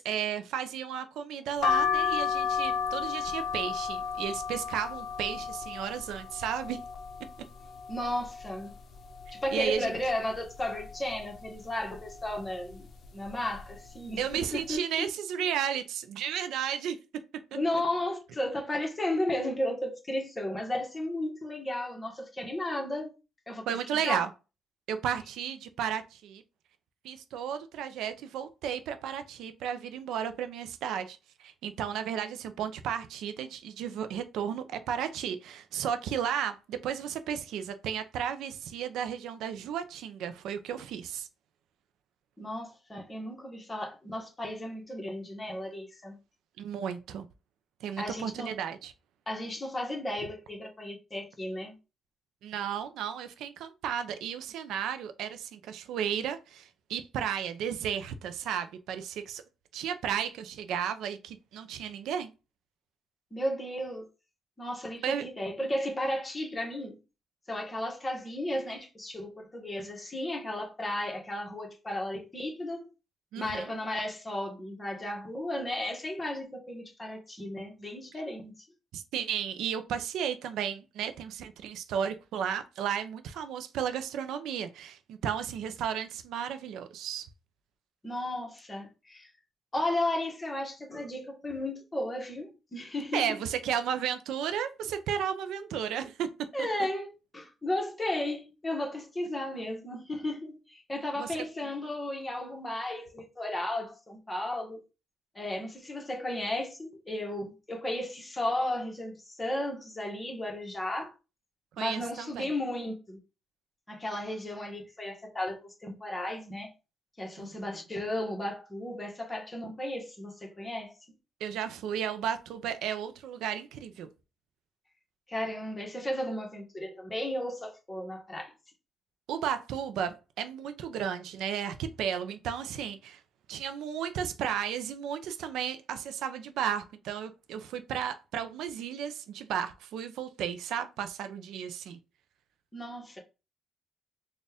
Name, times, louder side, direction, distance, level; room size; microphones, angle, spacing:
voice 1, 0.0-6.8 9.5-10.0 14.2-17.0 23.7-24.3 24.9-26.4 27.0-41.3 46.6-47.3 47.8-48.9 52.4-59.4 59.7-62.3 65.0-65.2 73.3-73.7 78.9-87.3 93.1-96.3 101.2-101.4 111.8-112.5 117.4-117.5 121.4-124.1 129.3-133.2 133.5-142.0, right 8 dB, 85° right, 0.5 m, -34 dB
sound 1, 1.6-7.3 7.8-8.5 8.9-9.0 9.2-10.3 10.8-11.2 11.9-12.3 13.0-13.3 13.6-13.8, left 6 dB, 60° left, 0.6 m, -32 dB
voice 2, 7.9-8.7 9.3-12.9 13.1-15.1 17.5-23.1 23.5-24.2 42.4-46.2 48.0-48.5 49.3-51.8 63.3-64.1 64.6-67.0 67.5-72.9 73.4-78.5 88.0-89.3 89.7-93.4 96.5-97.1 97.3-104.8 105.3-111.1 111.8-113.2 113.9-116.7 117.2-120.9 125.3-128.5 142.7-143.2, left 1 dB, 20° left, 1.4 m, -34 dB
4.2 x 2.4 x 3.5 m
cardioid pair, 90°, 0 cm